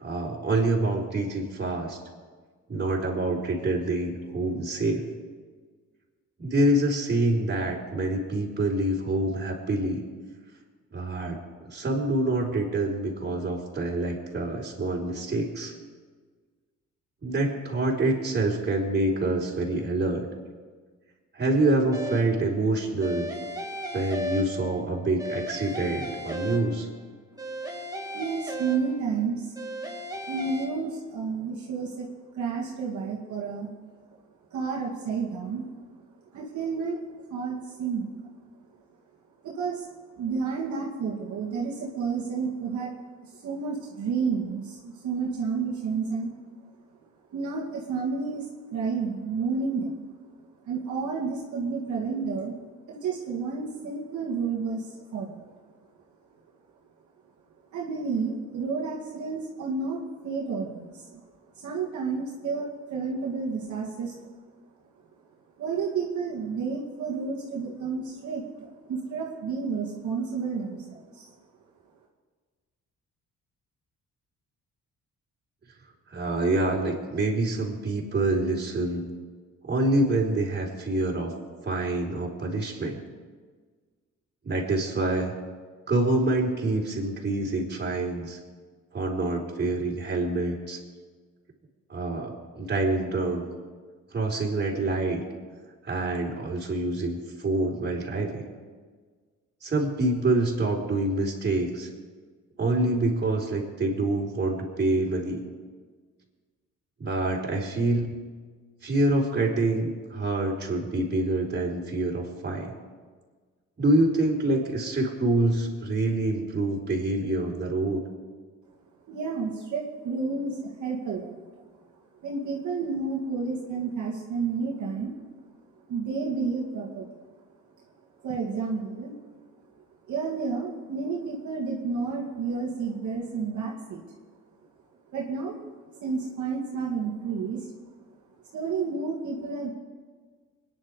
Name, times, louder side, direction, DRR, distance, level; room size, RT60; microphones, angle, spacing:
voice 1, 0.0-2.0 2.7-5.1 6.4-10.1 10.9-11.4 11.7-15.7 17.2-20.2 21.3-23.3 23.9-26.9 76.1-79.0 79.7-81.3 81.6-83.0 84.4-85.3 85.9-88.4 88.9-90.8 91.9-93.4 94.1-95.2 95.8-98.4 99.6-101.9 102.6-105.4 107.0-108.1 108.8-112.7 113.8-118.0, right 2 dB, 35° right, -1 dB, 4.4 m, -26 dB
sound 1, 21.9-22.5 23.0-24.9 25.2-27.0 27.4-29.2 29.6-30.6, equal, 10° right, 2.7 m, -35 dB
voice 2, 28.1-29.5 30.3-32.1 32.3-33.7 34.5-35.7 36.3-38.1 39.4-39.9 40.1-42.9 43.2-46.3 47.3-50.1 50.7-52.6 52.9-55.5 57.7-61.2 61.5-64.3 65.6-71.3 119.1-121.4 122.2-125.1 125.8-127.1 128.2-129.1 130.1-134.0 135.1-135.5 136.0-137.7 138.5-139.7, right 5 dB, 70° right, -3 dB, 2.4 m, -31 dB
24.0 x 10.5 x 5.0 m, 1.5 s
cardioid pair, 90°, 30 cm